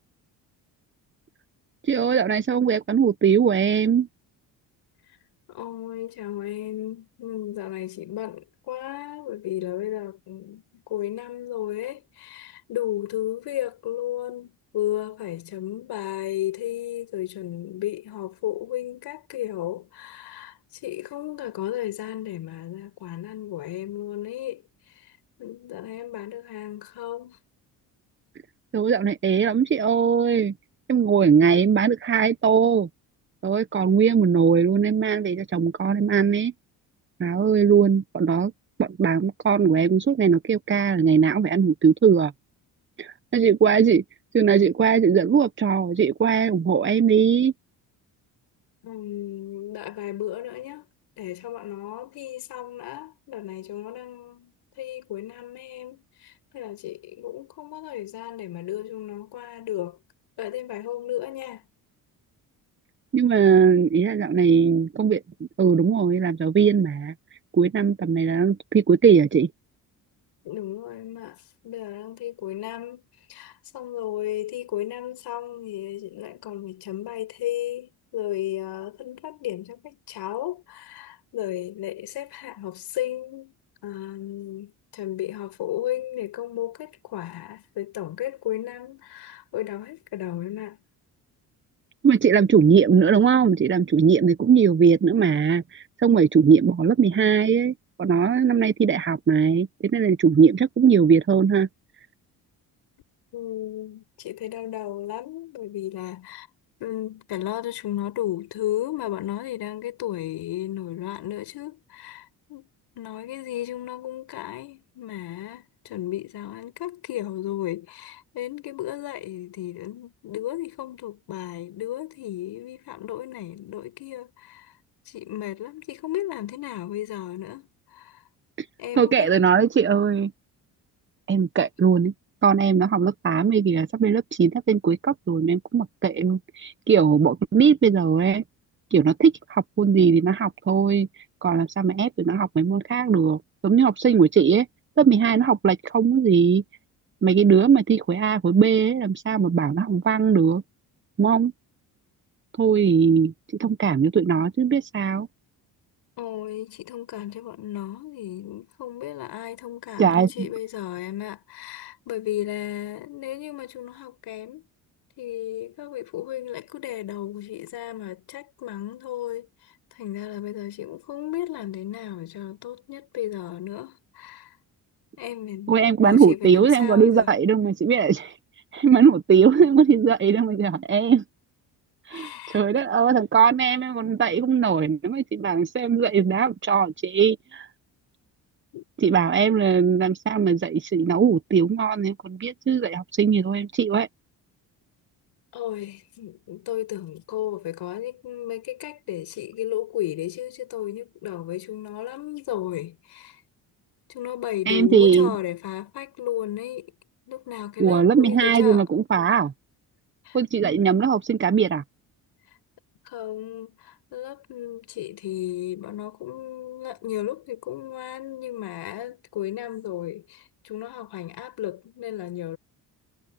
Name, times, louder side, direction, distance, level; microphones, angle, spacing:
voice 1, 1.8-4.1 28.7-30.5 30.9-32.9 33.4-36.5 37.2-38.5 38.8-42.3 43.0-44.0 44.3-47.5 63.1-67.1 67.5-69.5 92.0-101.7 128.6-128.7 129.0-130.3 131.3-132.1 132.4-138.4 138.9-144.7 145.0-146.6 147.2-150.6 151.2-151.5 152.6-153.3 153.6-155.3 160.0-160.5 175.7-178.4 178.7-181.2 182.0-187.7 189.0-194.1 204.7-205.3 207.8-209.5 210.3-211.8, right 7 dB, 30° right, 0.9 m, -19 dB
voice 2, 5.5-25.1 25.4-27.4 48.8-50.9 51.2-60.0 60.4-61.6 70.4-83.5 83.8-90.8 103.3-106.5 106.8-112.7 113.0-124.8 125.1-128.3 128.8-129.5 156.2-164.6 165.2-174.6 175.2-177.3 182.1-182.9 188.7-188.8 195.5-203.4 204.1-206.9 207.3-208.8 210.2-210.4 213.0-222.6, left 13 dB, 75° left, 5.8 m, -33 dB
cardioid pair, 90°, 40 cm